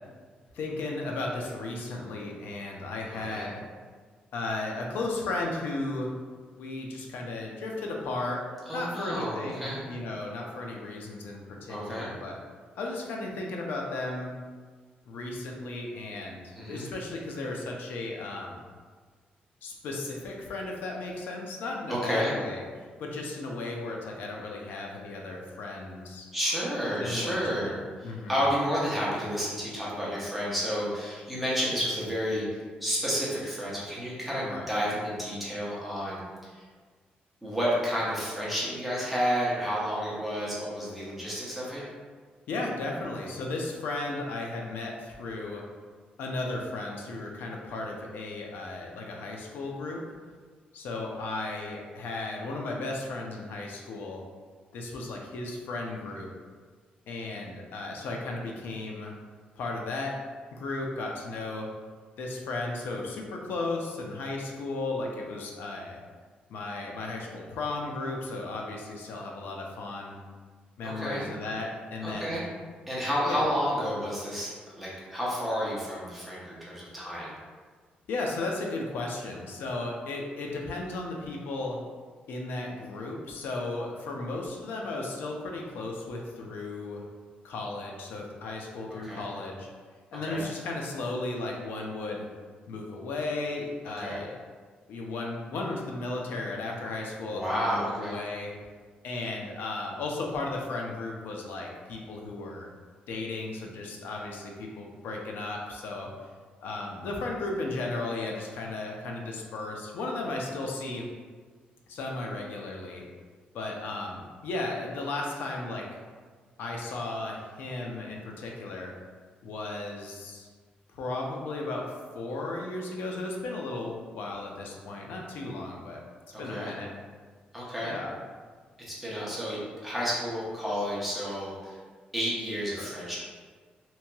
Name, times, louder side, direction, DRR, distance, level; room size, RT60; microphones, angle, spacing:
voice 1, 0.5-3.6 4.3-6.1 6.6-12.4 12.8-14.3 15.1-18.6 19.6-22.6 23.0-26.3 27.0-27.7 28.0-28.4 34.4-34.7 42.5-45.7 46.2-50.1 50.7-54.3 54.7-56.3 57.1-59.1 59.5-60.2 60.5-61.7 62.2-66.0 66.5-70.2 70.8-72.4 73.2-73.4 78.1-81.8 82.3-87.0 87.4-89.7 90.1-92.3 92.7-94.3 94.9-98.5 99.0-102.7 103.1-106.1 106.6-111.1 111.9-113.0 113.5-115.9 116.6-119.0 119.4-120.5 120.9-126.0 126.4-126.9 127.8-128.2 132.8-132.9, left 2 dB, 85° left, 0 dB, 0.5 m, -35 dB
voice 2, 8.7-9.9 11.7-12.1 16.6-16.9 21.9-22.3 26.3-27.7 28.0-36.6 37.4-41.8 70.8-71.3 72.0-72.5 72.9-77.3 88.9-89.2 90.3-90.4 93.9-94.2 97.3-98.2 126.3-126.7 127.5-127.9 128.9-131.8 132.1-133.2, equal, ahead, -8 dB, 0.7 m, -31 dB
2.9 x 2.8 x 2.2 m, 1.5 s
cardioid pair, 150°, 3 cm